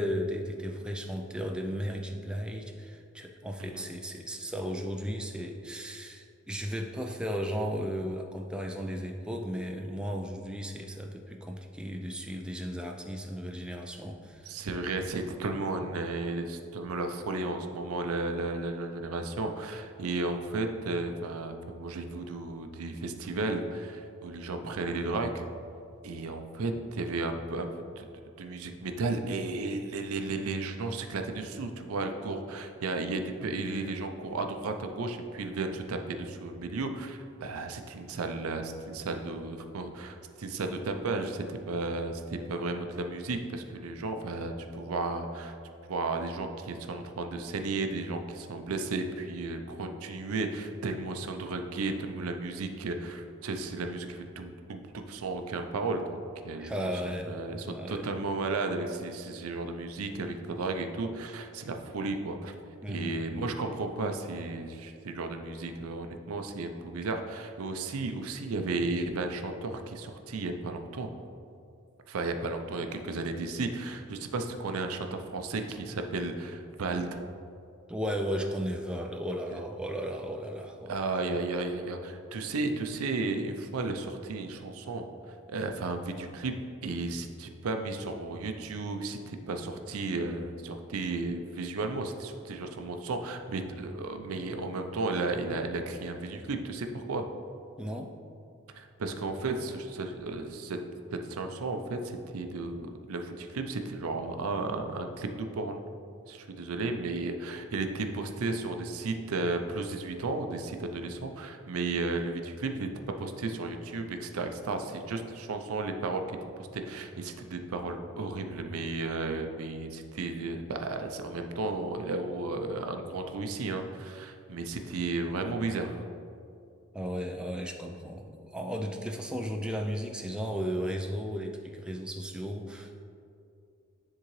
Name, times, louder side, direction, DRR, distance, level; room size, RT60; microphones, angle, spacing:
voice 1, 0.0-14.5 56.6-58.1 62.8-63.2 77.9-81.1 97.8-98.1 126.9-132.9, equal, 5° right, 3 dB, 0.3 m, -35 dB
voice 2, 14.5-25.5 26.0-27.7 28.0-28.1 28.4-45.5 45.9-62.6 62.9-71.1 72.1-77.2 79.5-79.6 80.9-85.1 85.5-86.5 86.8-97.3 98.7-100.8 101.1-105.8 106.3-112.9 113.2-126.0, right 3 dB, 80° right, 6 dB, 0.5 m, -34 dB
9.8 x 3.7 x 3.1 m, 2.5 s
head